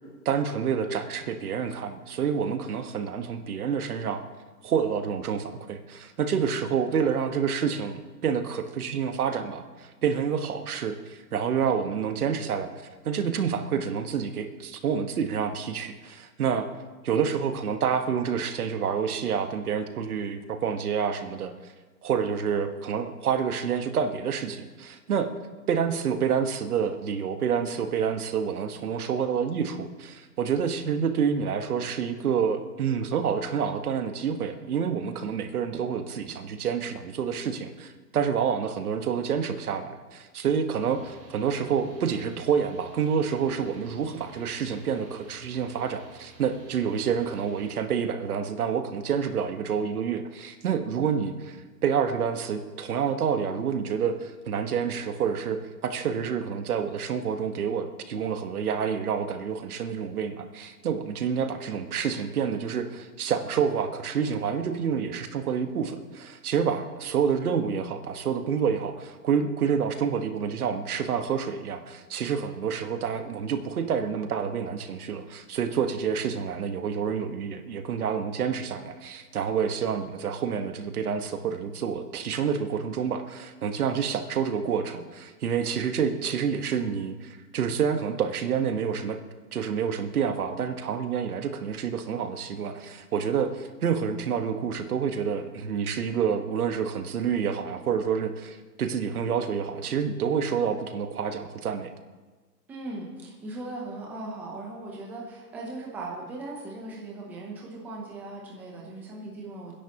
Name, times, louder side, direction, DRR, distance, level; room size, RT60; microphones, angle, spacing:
voice 1, 0.2-4.2 4.6-12.7 13.0-16.7 17.0-21.7 22.0-25.3 25.7-51.6 51.8-89.2 89.5-101.9, right 7 dB, 60° right, 7 dB, 1.5 m, -28 dB
sound 1, 40.8-47.7, right 4 dB, 30° right, 3.2 m, -54 dB
voice 2, 102.7-109.7, right 2 dB, 5° right, -2 dB, 0.7 m, -38 dB
30.0 x 10.5 x 3.0 m, 1.3 s
hypercardioid pair, 155°, 50 cm